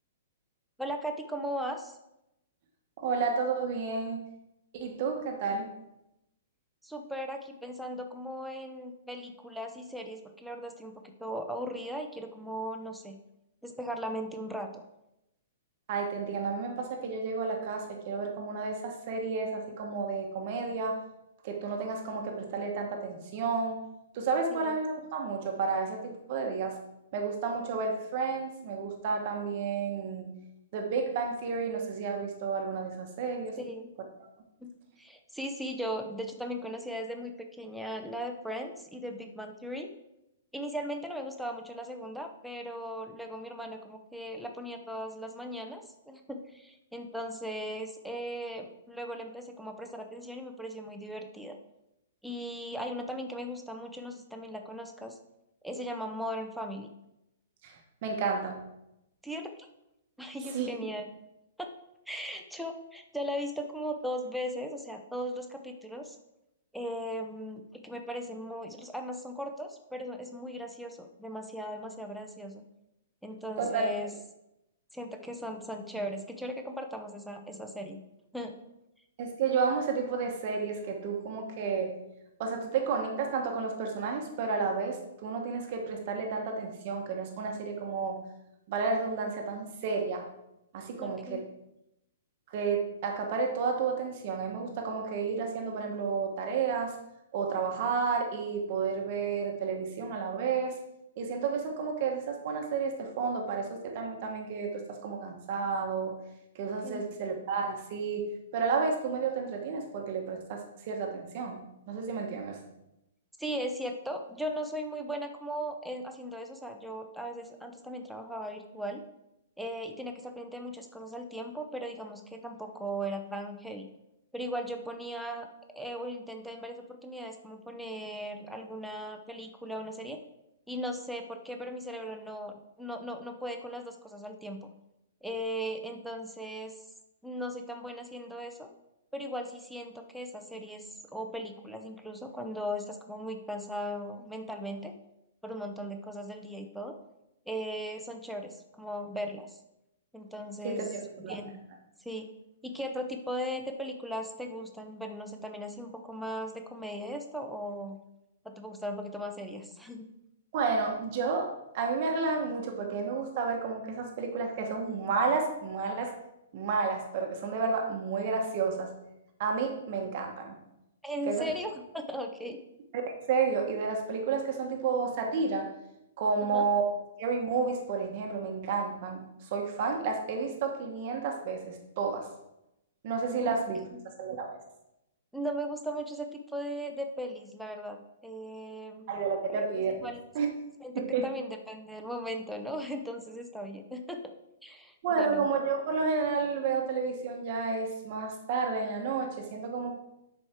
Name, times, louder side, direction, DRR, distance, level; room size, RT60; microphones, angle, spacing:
voice 1, 0.8-2.0 6.8-10.9 11.2-13.2 13.6-14.8 24.5-24.7 33.6-33.9 34.6-39.9 40.5-51.6 52.2-55.2 55.6-56.9 59.2-59.7 60.2-61.1 61.6-61.7 62.1-66.2 66.7-72.6 73.2-74.1 74.9-78.0 78.3-78.5 91.0-91.4 106.8-107.1 113.4-119.0 119.6-123.9 124.3-125.5 125.7-130.2 130.7-134.7 135.2-136.7 137.2-138.7 139.1-144.9 145.4-147.0 147.5-149.6 150.1-150.9 151.2-151.6 152.0-152.3 152.6-158.0 158.4-160.1 171.0-172.6 176.4-176.6 183.4-183.6 184.0-184.1 185.3-189.1 189.5-189.7 190.0-190.3 190.8-194.2 194.6-195.5, equal, ahead, 4 dB, 0.5 m, -38 dB
voice 2, 3.0-4.2 4.7-5.7 15.9-21.0 21.4-23.8 24.1-26.7 27.1-30.3 30.7-33.6 57.6-58.6 60.4-60.7 73.6-74.1 79.2-81.9 82.4-88.2 88.7-90.2 90.7-91.4 92.5-96.9 97.3-100.8 101.2-106.1 106.5-108.2 108.5-112.6 150.6-151.4 160.5-166.1 166.5-168.9 169.4-170.5 171.3-171.5 172.9-175.7 176.2-176.8 177.2-182.3 183.0-183.8 184.2-184.6 189.1-189.9 190.3-190.5 190.9-191.2 195.0-200.0, right 5 dB, 30° right, 3 dB, 1.0 m, -31 dB
11.0 x 4.7 x 4.3 m, 0.88 s
hypercardioid pair, 180°, 0 cm